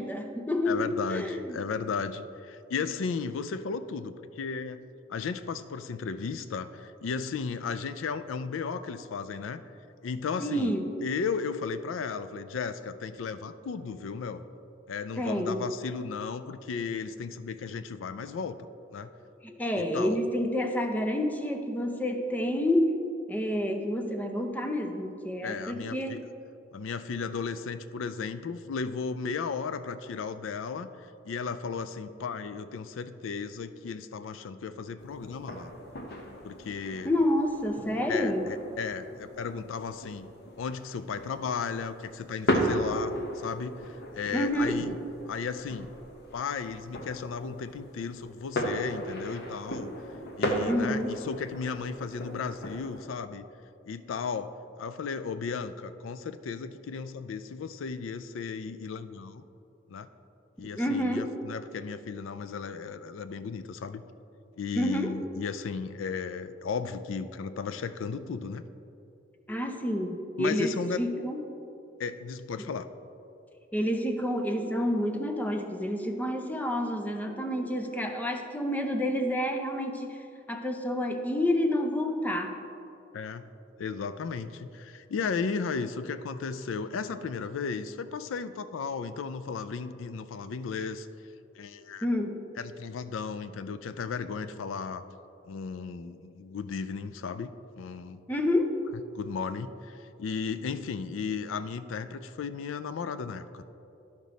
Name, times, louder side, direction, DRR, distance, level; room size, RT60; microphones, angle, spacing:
voice 1, 0.0-1.6 10.4-10.9 15.2-15.6 19.4-22.9 23.3-26.2 37.0-38.5 44.3-44.8 50.7-51.1 60.7-61.3 64.8-65.1 69.5-70.7 71.0-71.4 73.7-80.2 80.5-82.6 92.0-92.4 98.3-98.8, left 1 dB, 10° left, 5 dB, 0.6 m, -29 dB
voice 2, 0.6-9.6 10.0-10.8 11.0-14.4 14.9-18.6 18.9-19.1 19.8-20.2 25.4-26.2 26.7-35.7 36.4-37.1 38.1-40.3 40.6-45.0 45.3-45.9 46.3-49.9 50.4-53.4 53.9-54.5 54.8-59.4 59.9-60.1 60.6-64.0 64.6-68.7 70.4-71.0 72.0-72.9 83.1-83.5 83.8-91.1 91.6-92.1 92.6-95.0 95.4-98.2 99.1-103.6, left 5 dB, 85° left, 13 dB, 0.4 m, -35 dB
sound 1, 35.0-53.0, equal, 60° left, 0.9 m, -36 dB
12.0 x 5.2 x 4.0 m, 2.8 s
head